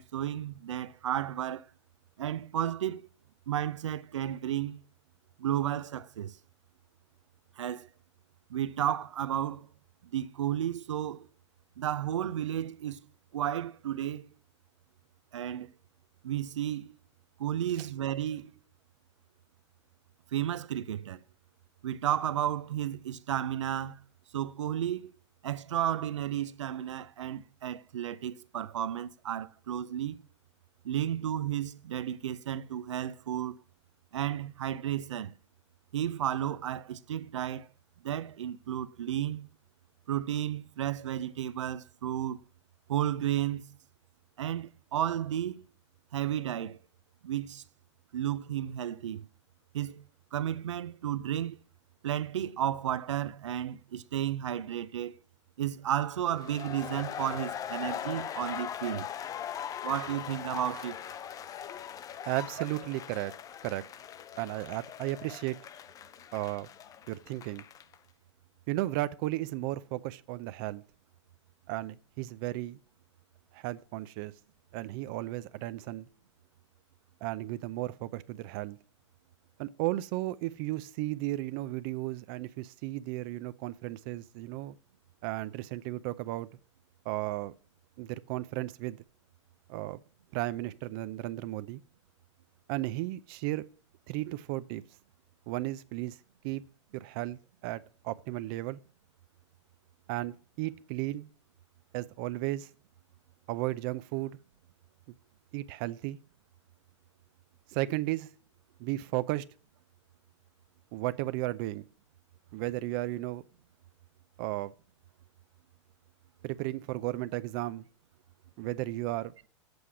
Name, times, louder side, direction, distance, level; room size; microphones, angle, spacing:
voice 1, 0.0-1.7 2.2-3.0 3.5-4.8 5.4-6.4 7.6-7.9 8.5-9.7 10.1-11.3 11.8-13.0 13.3-14.3 15.3-15.7 16.2-17.0 17.4-18.5 20.3-21.2 21.8-24.0 24.3-25.1 25.4-30.2 30.8-33.6 34.1-35.3 35.9-37.7 38.0-39.4 40.1-42.4 42.9-43.6 44.4-45.6 46.1-46.8 47.2-47.6 48.1-49.3 49.7-50.0 50.3-51.6 52.0-55.2 55.6-59.1 59.8-61.0, right 11 dB, 80° right, 0.7 m, -33 dB
M Long Applause n Hoots, 56.3-68.0, left 9 dB, 25° left, 0.5 m, -40 dB
voice 2, 62.3-63.3 63.6-63.8 64.4-65.6 66.3-66.7 67.1-67.6 68.7-70.8 71.7-72.8 73.5-74.3 74.7-76.1 77.2-78.8 79.6-84.8 85.2-86.5 87.1-87.5 88.0-89.0 89.7-90.0 90.3-91.8 92.7-93.6 94.1-94.8 95.5-96.2 96.4-96.6 96.9-98.8 100.1-101.3 101.9-102.7 103.5-104.4 105.5-106.2 107.7-108.3 108.8-109.4 110.9-111.8 112.5-113.4 114.4-114.7 116.4-117.8 118.6-119.3, right 17 dB, 50° right, 0.5 m, -34 dB
7.9 x 4.8 x 6.9 m
hypercardioid pair, 115°, 15 cm